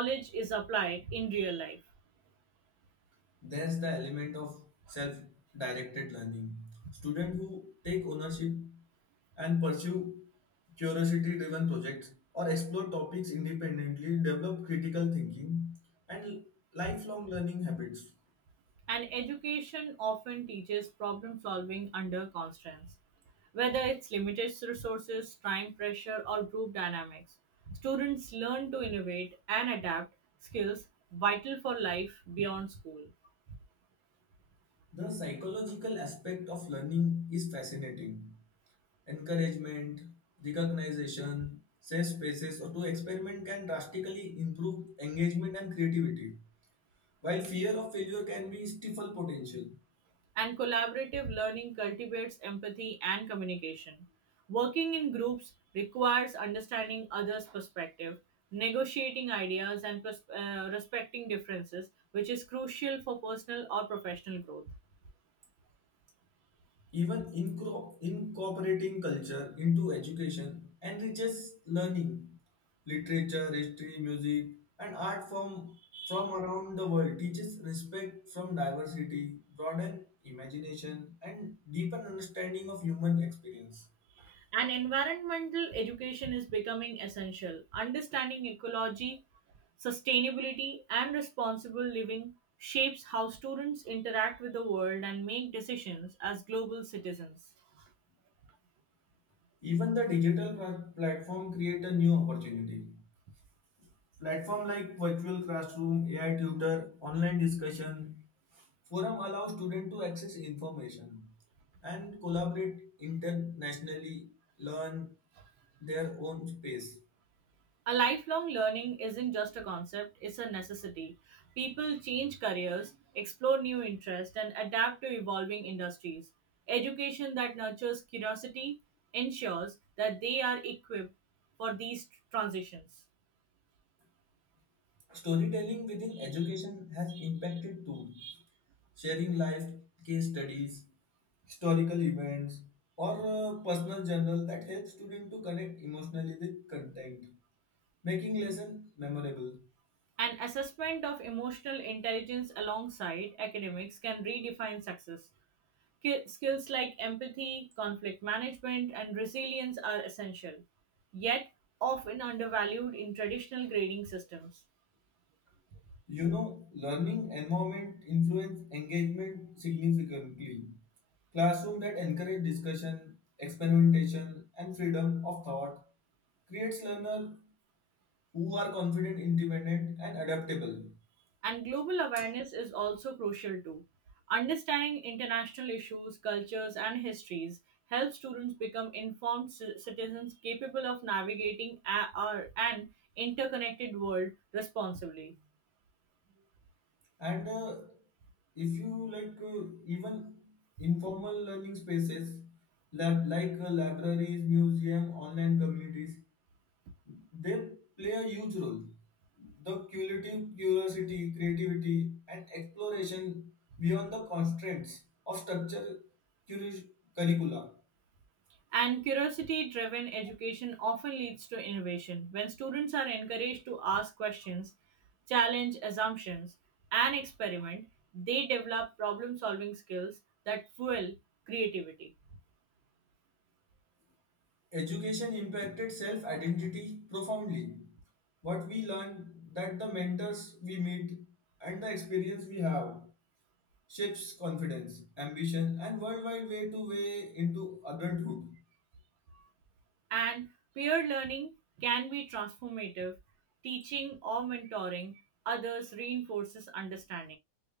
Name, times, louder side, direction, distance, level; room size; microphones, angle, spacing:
voice 1, 0.0-1.8 18.9-22.8 23.5-27.2 27.7-30.1 30.5-30.8 31.1-33.1 50.4-54.0 54.5-58.2 58.5-61.8 62.1-64.6 75.9-76.2 84.3-89.2 89.8-92.3 92.6-97.4 117.9-126.2 126.7-128.8 129.1-131.1 131.6-132.0 132.3-132.8 137.2-137.3 138.2-138.3 150.2-155.2 156.0-160.6 161.1-161.5 161.8-164.5 181.4-183.8 184.3-187.6 187.9-192.9 193.2-195.3 218.7-224.7 225.3-226.5 226.9-227.9 228.1-230.1 230.5-231.1 231.5-232.1 250.1-250.5 250.8-251.5 251.8-253.1 253.6-255.2 255.5-257.4, right 7 dB, 75° right, 1.4 m, -34 dB
voice 2, 3.4-5.3 5.5-8.8 9.4-10.3 10.8-15.8 16.1-16.5 16.7-18.1 34.9-38.3 39.1-40.1 40.4-46.4 47.2-49.8 66.9-72.4 72.9-75.8 76.1-83.8 84.2-84.3 99.6-103.0 104.2-108.2 108.5-108.6 108.9-111.3 111.8-114.3 114.6-115.1 115.8-117.0 135.1-138.2 139.0-140.8 141.5-142.7 143.0-147.4 148.0-149.6 166.1-170.8 171.3-175.9 176.5-177.5 178.3-181.0 182.2-182.3 197.2-198.0 198.6-202.5 202.9-206.2 207.1-208.9 209.4-213.5 213.8-216.0 216.5-216.9 217.1-217.8 234.7-237.9 238.4-241.2 241.6-243.1 243.9-248.6, left 5 dB, 30° left, 0.4 m, -34 dB
5.0 x 2.2 x 2.2 m
omnidirectional pair, 2.3 m